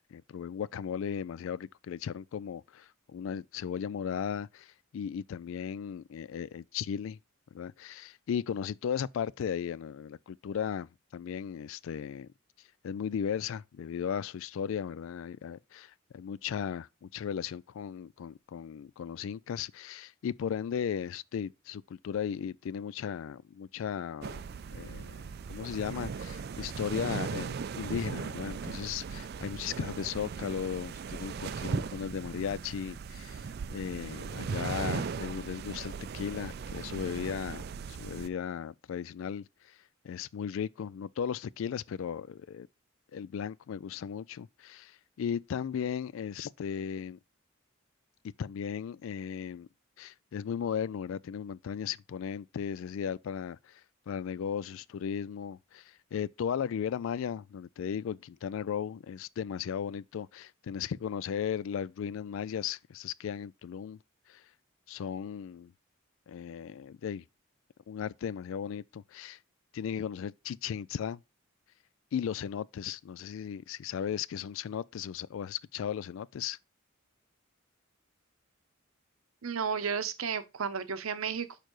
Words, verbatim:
Eh, probé un guacamole demasiado rico que le echaron como una cebolla morada y, y también eh, eh, eh, chile, ¿verdad? Y conocí toda esa parte de ahí. ¿No? La cultura también este, es muy diversa debido a su historia, ¿verdad? Hay, hay- hay mucha, mucha relación con, con- con- con los incas y por ende este, su cultura y, y tiene mucha, mucha, eh, ¿cómo se llama? Historia eh, indígena, ¿verdad? Entonces hay muchas casas de zócalo, tienen, tienen bandas de mariachi, eh, allá les, les gusta el tequila, que es su bebida, su bebida tradicional, es muy rico. No todos los tequilas, pero eh, el blanco me gusta mucho. Y también, este, y también eh, es muy moderno, ¿verdad? Tiene montañas imponentes, es ideal para, para negocios, turismo. Eh, toda la Riviera Maya, donde te digo, Quintana Roo, es demasiado bonito. Tienes que conocer las ruinas mayas, estas quedan en Tulum, son eh, de ahí, un arte demasiado bonito. Tienen que conocer Chichen Itzá y los cenotes. No sé si, si sabes qué son cenotes o, sa- o has escuchado los cenotes. No, yo es que cuando yo fui a México,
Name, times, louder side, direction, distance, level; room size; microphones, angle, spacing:
voice 1, 0.1-7.2 7.5-12.3 12.8-24.4 24.7-25.2 25.5-33.4 33.7-39.8 40.0-42.7 43.1-47.2 48.4-49.7 50.0-64.0 64.3-64.4 64.9-65.7 66.3-67.2 67.9-69.4 69.7-71.2 72.1-76.6, left 8 dB, 70° left, 0.3 m, -36 dB
sound 1, 24.2-38.3, right 5 dB, 50° right, 0.3 m, -38 dB
voice 2, 79.4-81.7, right 6 dB, 80° right, 0.7 m, -33 dB
6.5 x 5.1 x 3.1 m
head